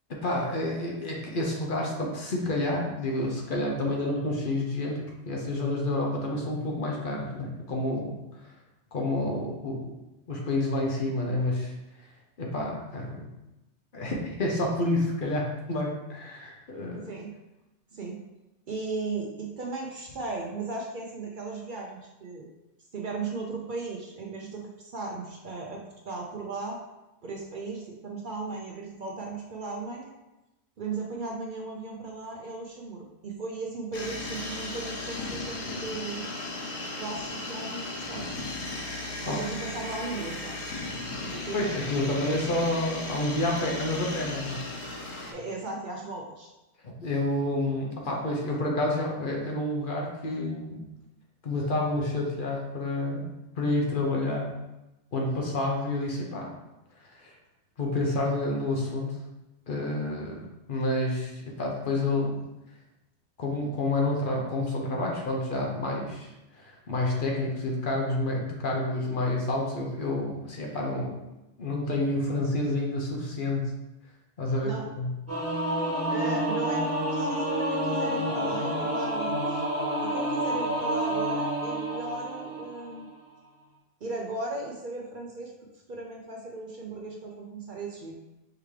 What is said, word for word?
Epá, é- é que esses lugares, tam- se calhar, digo eu, se calhar também ainda não estão cheios de gente, porque essas zonas da Europa também são um pouco mais caras, né? Como, como o- os países lá em cima, né? Mas, epá, é só por isso, se calhar, também. Eh, Sim, sim. E, e também gostei, mas acho que é assim daquelas viagens que, se estivermos noutro país, em vez de regressarmos a, a Portugal por lá, por esse país, tipo, estamos na Alemanha, em vez de voltarmos pela Alemanha, podemos apanhar de manhã um avião para lá, é Luxemburgo. E foi assim um país em que senti muita diferença em termos de classes sociais nas pessoas. Depois de passar lá um mês, não é? Pois, aquilo também é só há um dia a pé, andas a pé, né? É, é exato, e às voltas. Eu, opá, pois, eu por acaso já, era um lugar que, que me estavam a chatear para, para ir trabalhar o ano passado e eu disse, pá, vou pensar no assunto. Eh, mas, epá, depois eu, como, como eram tra como são trabalhos, pronto, já mais, mais técnicos e de cargos, me- de cargos mais altos, eu, eu assim, epá, não, não tenho o francês ainda suficiente. Estás a ver? Não, Uh, não é muito preciso para quem quiser ir para lá e falar inglês. Para quem quiser ir para lá agora, é melhor uh, ir agora e saber francês, porque futuramente vai ser o luxemburguês que eles vão começar a exigir.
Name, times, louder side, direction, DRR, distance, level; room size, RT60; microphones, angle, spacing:
voice 1, 0.1-8.5 8.9-9.8 10.3-11.7 12.4-13.3 13.9-17.1 39.3-39.4 41.5-44.6 46.8-50.8 51.4-53.3 53.6-54.5 55.1-56.5 57.1-57.3 57.8-59.2 59.7-60.4 60.7-62.4 63.4-71.1 71.6-73.7 74.4-75.1, left 2 dB, 50° left, -1 dB, 0.9 m, -29 dB
voice 2, 18.7-22.5 22.9-26.8 27.2-30.1 30.8-36.3 37.0-38.3 39.2-40.6 41.3-41.7 45.3-46.5 74.6-74.9 76.1-79.6 80.0-83.1 84.0-85.5 85.9-88.1, right 3 dB, 55° right, 0 dB, 0.7 m, -36 dB
sound 1, 33.9-45.3, left 2 dB, 75° left, 1.1 m, -36 dB
Singing / Musical instrument, 75.3-83.0, right 1 dB, 15° right, 1.3 m, -29 dB
4.7 x 3.5 x 3.2 m, 0.98 s
omnidirectional pair, 1.2 m